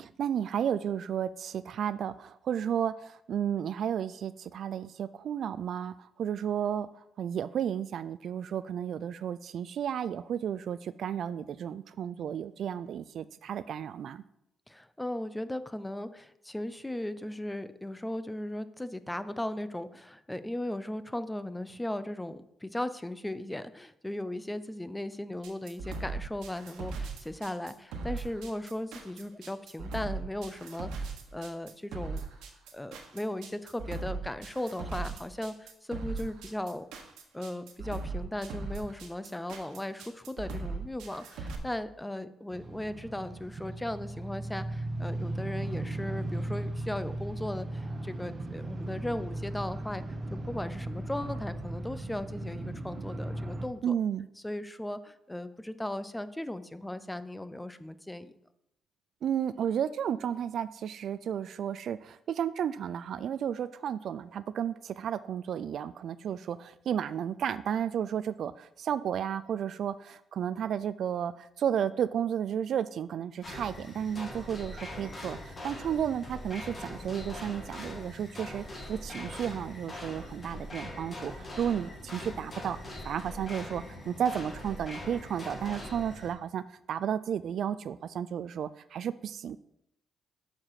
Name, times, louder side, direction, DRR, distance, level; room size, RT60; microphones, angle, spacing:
voice 1, 0.0-6.9 7.2-14.2 53.8-54.3 59.2-82.8 83.0-89.6, right 9 dB, 65° right, 15 dB, 0.3 m, -33 dB
voice 2, 14.7-32.2 32.7-36.9 37.3-50.0 50.3-53.9 54.4-58.4, left 1 dB, 10° left, 13 dB, 0.5 m, -37 dB
sound 1, 25.4-41.6, right 3 dB, 90° right, 1.2 m, -38 dB
sound 2, 42.5-53.7, right 1 dB, 35° right, 1.1 m, -37 dB
sound 3, 73.4-86.3, left 1 dB, 35° left, 2.2 m, -42 dB
7.2 x 4.9 x 5.7 m, 0.77 s
cardioid pair, 90°, 0 cm